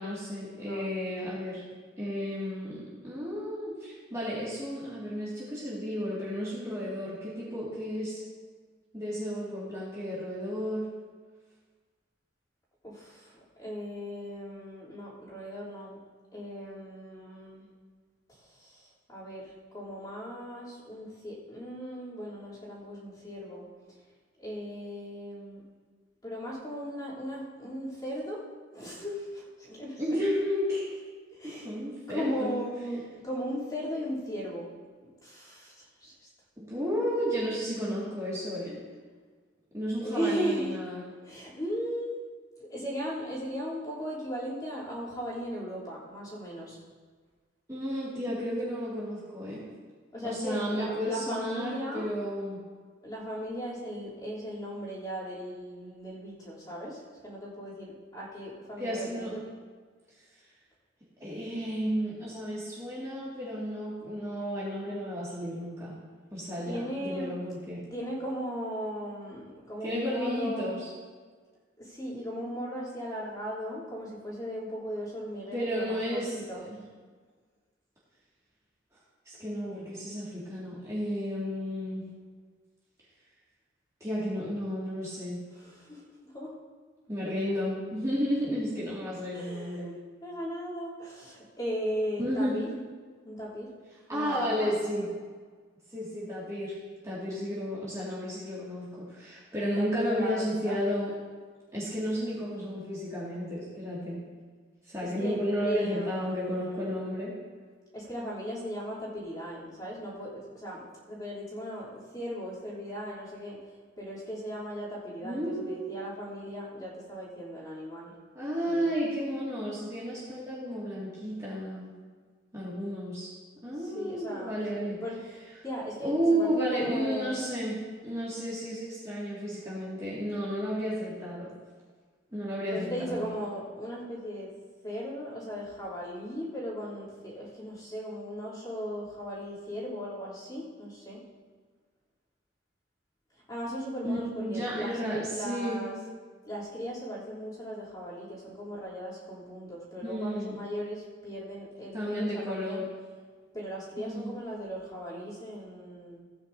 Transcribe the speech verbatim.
No sé, eh, a ver, em, mm, vale, es un, a ver, me has dicho que es herbívoro, pero no es un roedor. ¿Qué tipo, qué es de ese grupo? En plan, ¿qué roedor? Uf, em, no, roedor no. Em, a ver, como más un ciervo. Bueno, no es que tampoco es un ciervo. Em, pero más como una, una- un cerdo. Es que no sé. Un cerdo. Como, como un cerdo y un ciervo. Uf, ¿qué es esto? Uh, yo no sé si conozco eso, ¿eh? No es un jabalí ni nada. Mm, sería, sería un poco equivalente a, a un jabalí en Europa, más o menos. Mm, tía, creo que no lo conozco, ¿eh? O sea, O es que sea, me la, puede la sonar, familia, pero... la familia es el, es el nombre ya del, del bicho, ¿sabes? Es que no te puedo decir a qué Tía, familia es que no... pertenece. Em, o sea, me suena, pero no, no, el nombre no me va a salir nunca. O sea, ya, Tiene, dímelo porque... tiene como, como Tiene un morro, colmillitos, sí, y como un morro así alargado, como si fuese de un poco de oso hormiguero, pero pero no más es... cortito. Es que no, porque ese es africano. Em, tía, que no, no, no lo sé. ¿No? Me rindo. Es que no me va a salir el nombre. He ganado. Eh, tapir, un tapir, una Ah, vale, gallina. sí. Sí, sí, tapir. Tapir sí que lo... O sea, el nombre sí que lo conozco. Pero El nunca tapir lo de habría Madrid asociado... también. Es que no sé ni cómo son físicamente, espérate. O sea, Es que no, que, no lo habría acertado, aunque conozco el em, nombre. es que la familia se llama Tapiridae, ¿sabes? No puede- o sea, te podrías dicho, bueno, ciervo, Cervidae, no sé qué, pero es que se llama ya Tapiridae. Entonces, si te Mm. decía la familia, ya te estaba diciendo el animal. ¡Ay, qué Eh, monos! Tiene la espalda como blanquita. Algunos. Ah, sí, o sea, vale, vale. pues, tía, es que se Uh, parecen vale, mm, no como... sé. No sé si es extraño físicamente. No, no lo habría acertado. No lo habría Por eso te he dicho acertado. como una especie de cerdo, o sea, de jabalí, pero con... ci- Es que no sé, como un oso jabalí ciervo o algo así, no sé. Además son súper monos Mm, porque ya, en las, ra- cri- sí. las, las crías se parecen mucho a las de jabalí, que son como rayadas con puntos, pero luego cuando son Mm, mayores pierden el pelo, cambian o de sea, cambian, color. pero las crías son Mm. como las de los jabalís en,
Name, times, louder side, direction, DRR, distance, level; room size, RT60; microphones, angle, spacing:
voice 1, 0.0-1.6 2.0-8.2 8.9-10.9 30.0-30.9 31.4-32.5 36.6-38.8 39.7-41.1 47.7-49.6 50.2-52.6 58.8-59.3 61.2-66.0 66.3-67.8 69.8-70.9 75.5-76.8 79.3-82.1 84.0-85.4 87.1-89.9 92.2-92.5 94.1-95.1 95.9-96.8 97.0-101.1 101.7-104.2 104.9-107.3 115.2-115.9 118.3-121.9 122.5-123.3 123.6-125.0 126.0-131.5 132.3-133.2 144.0-145.9 150.0-150.6 151.9-152.9 154.0-154.4, equal, 15° right, -9 dB, 2.3 m, -32 dB
voice 2, 0.6-0.9 12.8-16.0 16.3-17.7 18.3-23.6 24.4-25.6 26.2-28.4 28.7-30.0 31.3-31.7 32.1-34.7 35.0-36.3 40.0-40.8 41.2-42.1 42.6-46.8 50.1-52.1 53.0-59.4 66.7-67.3 67.9-70.8 71.8-76.7 85.5-86.5 89.3-89.9 90.2-92.7 93.2-93.7 94.1-94.7 99.6-100.8 105.0-106.9 107.9-113.6 114.0-118.1 118.6-118.9 123.8-124.5 124.9-127.4 132.7-134.5 134.8-141.2 143.5-146.0 146.5-152.8 153.5-156.2, equal, 20° left, -9 dB, 3.5 m, -37 dB
16.5 x 9.5 x 2.8 m, 1.5 s
head